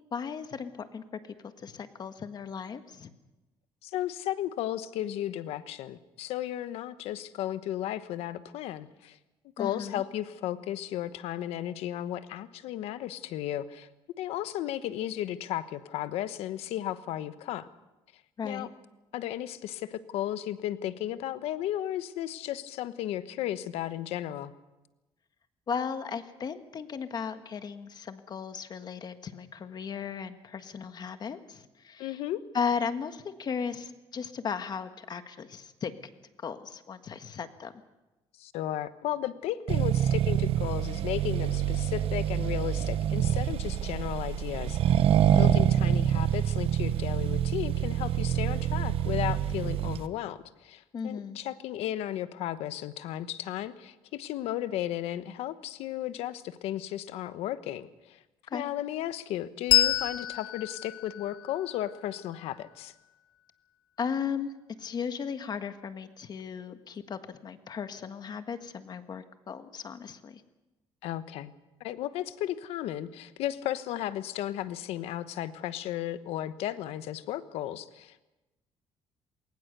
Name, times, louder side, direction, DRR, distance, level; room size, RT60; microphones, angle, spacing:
voice 1, 0.1-1.0 1.6-3.1 9.6-10.0 18.4-18.7 25.7-32.2 32.5-35.9 36.4-37.7 50.9-51.4 58.5-58.7 64.0-64.5 64.8-70.4, left 6 dB, 45° left, 9 dB, 1.5 m, -36 dB
voice 2, 3.8-9.2 9.6-13.9 14.2-17.7 18.4-18.7 19.1-24.5 32.0-32.4 38.4-45.1 45.3-58.2 58.5-62.9 71.0-71.5 71.8-78.2, left 12 dB, 85° left, 12 dB, 1.1 m, -34 dB
Accelerating revving vroom, 39.7-50.1, right 10 dB, 65° right, 1.1 m, -26 dB
Bell, 59.7-62.8, left 13 dB, 65° left, 3.4 m, -29 dB
21.5 x 19.0 x 6.8 m, 1.0 s
cardioid pair, 110°, 10 cm